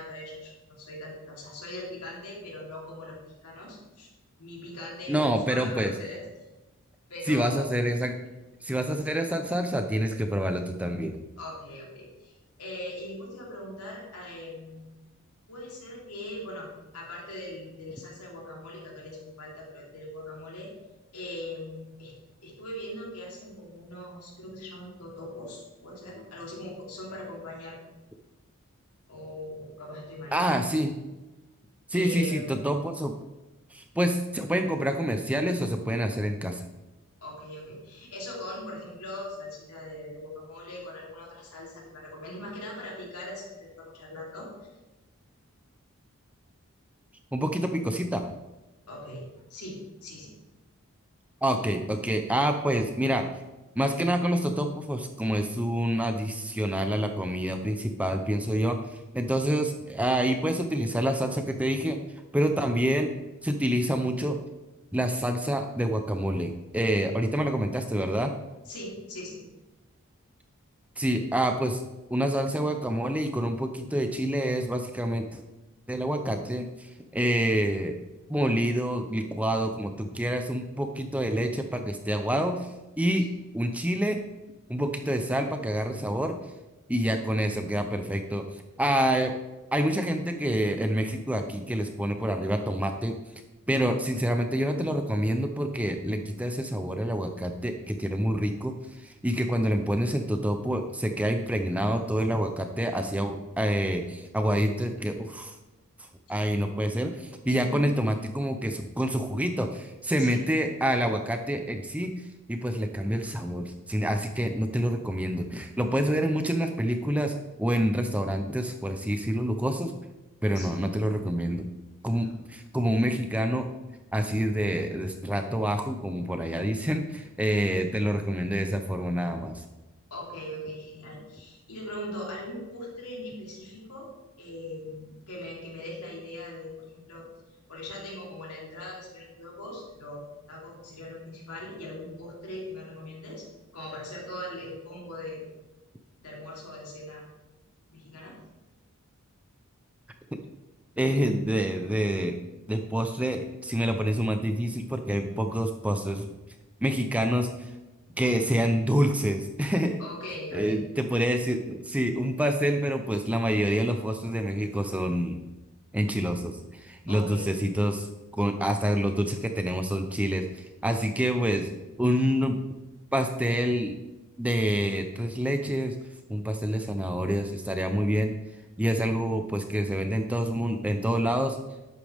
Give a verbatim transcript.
De hecho, yo no soy tan, o sea, soy del picante, pero no como los mexicanos. Mi picante No, es pero bajo, pues, ¿entendés? si vas a Pero, hacer esa, si vas a hacer esa salsa, tienes que probarla tú también. ok, ok. Eh, y después te iba a preguntar, em, puede ser que, bueno, aparte del- de la salsa de guacamole, que acá le echan palta para meter el guacamole, em, est- estuve viendo que hacen como unos, creo que se llaman totopos, puede ser, algo así como son para acompañar, o, o capaz estoy mal. Ah, sí. Sí, sí, sí, Em, totopos. o- Pues se pueden comprar comerciales o se pueden hacer en casa. ok, ok. Eso con, por ejemplo, salsita de, de guacamole, con alguna otra salsa que me recomiendes, más que nada para picar así mientras estamos charlando. Un poquito picosita. Ok, sí, sí, sí. Ok, ok. Ah, pues mira, más que nada con los totopos, pues como es un adicional a la comida principal, pienso yo. Entonces, ahí puedes utilizar la salsa que te dije, pero también se utiliza mucho la salsa de guacamole. Eh, ahorita me lo comentaste, ¿verdad? Sí, sí, sí. Sí, ah, pues una salsa de guacamole y con un poquito de chile es básicamente el aguacate eh, molido, licuado, como tú quieras, un poquito de leche para que esté aguado y un chile, un poquito de sal para que agarre sabor y ya con eso queda perfecto. Ah, hay mucha gente que en México aquí que les pone por arriba tomate, pero sinceramente yo no te lo recomiendo porque le quita ese sabor al aguacate que tiene muy rico y que cuando le pones en tu topo se queda impregnado todo el aguacate así agu- eh, aguadito que uf, ay no puede ser y ya con el tomate como que su- con su juguito se Sí. mete al aguacate en sí y pues le cambia el sabor. Sin- así que no te lo recomiendo. Lo puedes ver en muchas en las películas o en restaurantes por así decirlo lujosos, pero no, no Sí. te lo recomiendo. Como, como un mexicano así de, de estrato bajo como por allá dicen, eh, te lo recomiendo de esa forma nada más. Ok, ok, genial. Y te pregunto, ¿algún postre en específico eh, que me, que me des la idea de, por ejemplo, porque ya tengo como la entrada que serían los tacos, los tacos que sería lo principal, y algún postre que me recomiendes, como para hacer todo el, el combo de, de almuerzo o de cena mexicana? Eh, de, de, de postre, sí me lo parece más difícil porque hay pocos postres mexicanos que sean dulces. Ok, ok. Eh, te podría decir, sí, un pastel, pero pues la mayoría de los postres de México son enchilosos. Los Ok, dulcecitos, con, hasta los dulces que tenemos son chiles. Así que pues un pastel de tres leches, un pastel de zanahorias estaría muy bien. Y es algo pues que se vende en todos, mun- en todos lados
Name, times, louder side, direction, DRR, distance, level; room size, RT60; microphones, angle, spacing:
voice 1, 0.0-4.1 4.4-6.2 7.1-7.7 11.4-12.3 12.6-14.9 15.5-16.7 16.9-20.7 21.1-22.1 22.4-27.8 29.1-30.4 31.9-32.5 37.2-44.5 48.9-50.3 68.7-69.4 99.3-99.4 107.6-107.8 110.2-110.4 120.5-120.8 130.1-134.1 134.4-137.3 137.7-143.5 143.7-145.4 146.2-147.2 147.9-148.3 160.0-160.8 167.1-167.5, left 1 dB, 90° left, -3 dB, 3.6 m, -40 dB
voice 2, 5.1-5.9 7.3-8.1 8.6-11.1 30.3-30.9 31.9-33.2 33.7-36.7 47.3-48.3 51.4-53.3 53.8-58.8 59.1-62.0 62.3-63.1 63.4-64.4 64.9-68.3 71.0-71.8 72.1-75.4 75.9-78.0 78.3-82.7 83.0-83.3 83.5-84.2 84.7-86.4 86.9-89.3 89.7-93.2 93.7-105.5 106.3-112.1 112.5-117.3 117.6-119.9 120.4-121.7 122.0-123.7 124.1-129.6 150.3-150.4 151.0-152.4 152.7-156.3 156.8-157.7 158.2-160.0 160.5-165.4 165.9-171.7 172.0-172.6 173.1-174.0 174.4-176.0 176.3-178.3 178.8-181.6, equal, 5° right, 6 dB, 0.6 m, -27 dB
11.5 x 8.2 x 3.6 m, 1.1 s
head